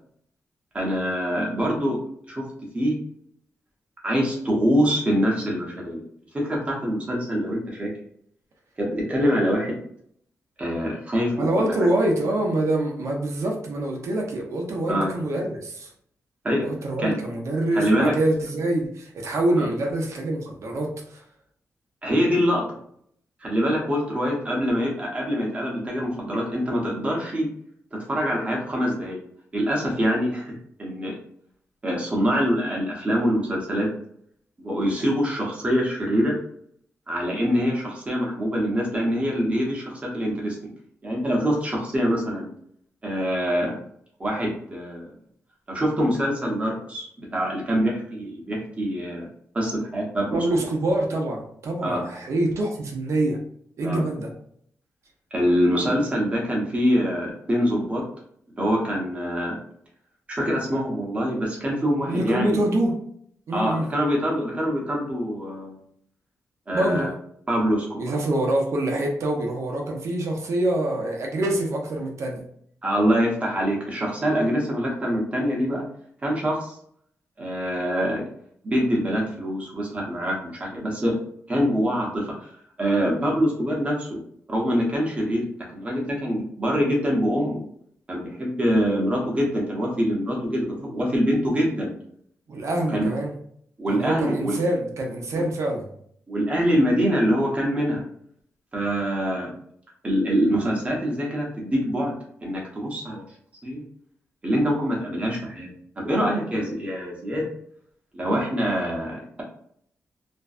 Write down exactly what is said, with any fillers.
أنا برضه شُفت فيه عايز تغوص في النفس البشرية. الفكرة بتاعة المسلسل لو أنت فاكر، كانت بتتكلم على واحد آآ خايف على من والتر الفقر. وايت، اه ما ده ما بالظبط، ما انا قلت لك يا والتر وايت ده آه، كان مدرس. أيوه، والتر وايت كان كان مدرس، خلّي وبعد بالك. كده ازاي اتحول من آه، مدرس لتاجر مخدرات. هي دي اللقطة. خلّي بالك والتر وايت قبل ما يبقى قبل ما يتقلب لتاجر مخدرات، أنت ما تقدرش تتفرّج على حياته خمس دقايق. للأسف يعني إن آآ صُناع ال الأفلام والمسلسلات بقوا يصيغوا الشخصية الشريرة على إن هي شخصية محبوبة للناس، لأن هي ال هي دي الشخصيات الinteresting. يعني أنت لو شُفت شخصية مثلًا، آآ واحد آه، لو شُفت مسلسل ناركوس بتاع اللي كان بيحكي بيحكي آه، قصة حياة بابلو بابلو اسكوبار. سكوبار، طبعا طبعا، آه، ايه تحفه فنيه، ايه آه. الجمال ده. المسلسل ده كان فيه آه، اتنين ضباط، اللي هو كان آه، مش فاكر اسمائهم والله، بس كان فيهم اللي واحد كانوا يعني. بيطاردوه. اه، اللي امم كانوا بيطاردوا اللي كانوا بيطاردوا آه بابلو، آه، بابلو اسكوبار. بيسافروا وراه في كل حته وبيروحوا وراه، كان في شخصيه اجريسيف اكتر من التانيه. الله يفتح عليك. الشخصية الأجريسيف اللي أكتر من التانية دي بقى كان شخص آه بيدي البنات فلوس وبيسهر معاهم ومش عارف إيه، بس كان جواه عاطفة. آه بابلو اسكوبار نفسه رغم إنه كان شرير، لكن الراجل ده كان بر جدا بأمه. كان بيحب آه، مراته جدا، كان وافي لمراته جدا، وافي لبنته جدا. والاهل وكان كمان، كان هو والأهل كان وال- انسان، كان انسان فعلا. والأهل المدينة اللي هو كان منها. فالمسلسلات اللي زي كده بتديك بعد إنك تبص على الشخصية اللي انت ممكن ما تقابلهاش في حياتك. طب ايه رأيك يا زي- يا زياد، لو احنا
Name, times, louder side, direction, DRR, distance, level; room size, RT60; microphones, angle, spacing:
voice 1, 0.7-2.0 2.3-2.5 2.7-3.0 4.0-6.0 6.3-7.9 8.8-9.8 10.6-11.9 14.9-15.1 16.4-16.6 17.0-17.2 17.7-18.1 19.6-19.7 22.0-22.7 23.4-27.5 27.9-29.2 29.5-30.5 30.8-31.1 31.8-33.9 34.6-36.3 37.1-40.6 41.0-42.5 43.0-43.7 44.2-45.0 45.7-49.3 49.5-50.4 51.8-52.0 53.8-54.0 55.3-58.0 58.6-59.6 60.3-62.6 63.5-65.7 66.7-67.1 67.5-68.2 72.8-75.9 76.2-76.7 77.4-78.3 78.6-81.1 81.5-82.5 82.8-84.2 84.5-85.4 85.7-87.6 88.1-91.9 92.9-93.1 93.8-94.5 95.3-95.4 96.3-98.0 98.7-99.5 100.0-103.2 103.6-103.8 104.4-105.7 106.0-107.5 108.1-109.4, equal, 25° right, -2 dB, 0.8 m, -24 dB
voice 2, 11.4-15.9 16.6-21.2 50.3-53.4 53.8-54.3 62.1-62.9 63.5-63.8 66.7-67.1 68.0-72.4 92.5-93.3 93.9-95.9, right 1 dB, 60° right, 0 dB, 0.6 m, -25 dB
2.5 x 2.1 x 2.4 m, 0.66 s
wide cardioid pair, 135°, 5 cm